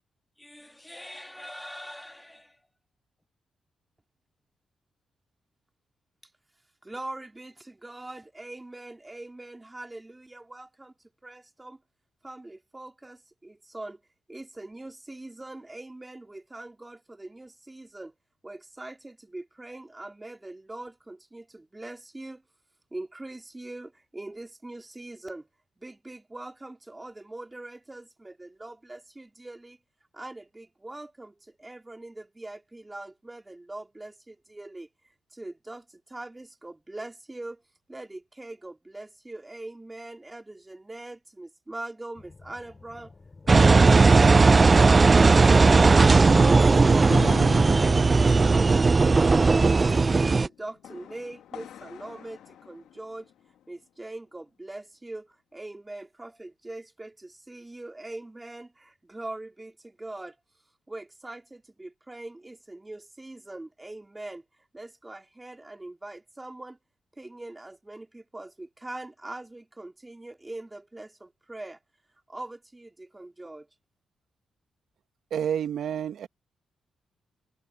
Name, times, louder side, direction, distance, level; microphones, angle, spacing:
voice 1, 0.4-2.6, left 1 dB, 10° left, 2.2 m, -44 dB
voice 2, 6.8-10.9 11.2-11.8 12.2-14.0 14.3-18.1 18.4-22.4 22.9-25.5 25.8-29.8 30.1-34.9 35.3-37.6 37.9-43.1 43.5-45.8 46.1-47.4 47.8-50.0 50.4-53.3 53.7-60.4 60.9-64.4 64.7-66.8 67.1-71.8 72.3-73.7, right 2 dB, 20° right, 3.4 m, -42 dB
sound 1, 42.2-48.4, left 3 dB, 35° left, 6.4 m, -40 dB
Engine, 43.5-50.5, right 3 dB, 35° right, 0.4 m, -17 dB
sound 2, 47.1-53.6, left 10 dB, 80° left, 1.9 m, -43 dB
voice 3, 75.3-76.3, right 9 dB, 75° right, 1.4 m, -29 dB
supercardioid pair, 60°, 0 cm